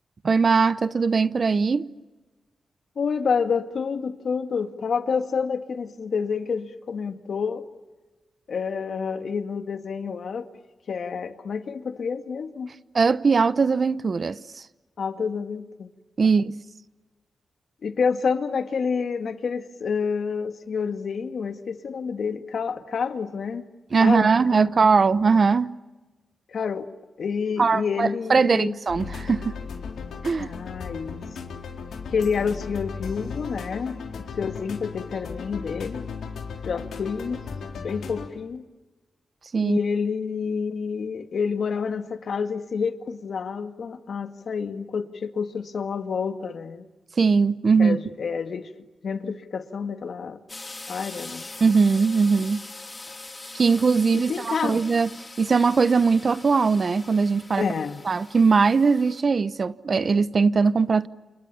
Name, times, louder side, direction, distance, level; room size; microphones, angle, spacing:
voice 1, 0.2-1.9 12.9-14.6 16.2-16.6 23.9-25.8 27.6-29.6 30.2-30.5 39.5-39.8 47.2-48.0 51.6-52.7 53.5-55.1 55.4-57.7 58.1-61.1, right 5 dB, 50° right, 1.0 m, -20 dB
voice 2, 3.0-7.6 8.5-10.5 10.9-12.7 15.0-15.9 17.8-23.6 24.0-24.7 26.5-26.9 27.2-28.8 30.4-31.2 32.1-36.0 36.6-37.4 37.8-38.6 39.6-46.8 47.8-48.7 49.0-50.4 50.9-51.5 54.1-54.8 57.6-58.0, left 5 dB, 65° left, 2.0 m, -28 dB
sound 1, 28.9-38.3, left 5 dB, 85° left, 4.1 m, -36 dB
sound 2, 50.5-59.2, left 2 dB, 25° left, 2.3 m, -42 dB
29.5 x 28.5 x 7.1 m
cardioid pair, 75°, 0 cm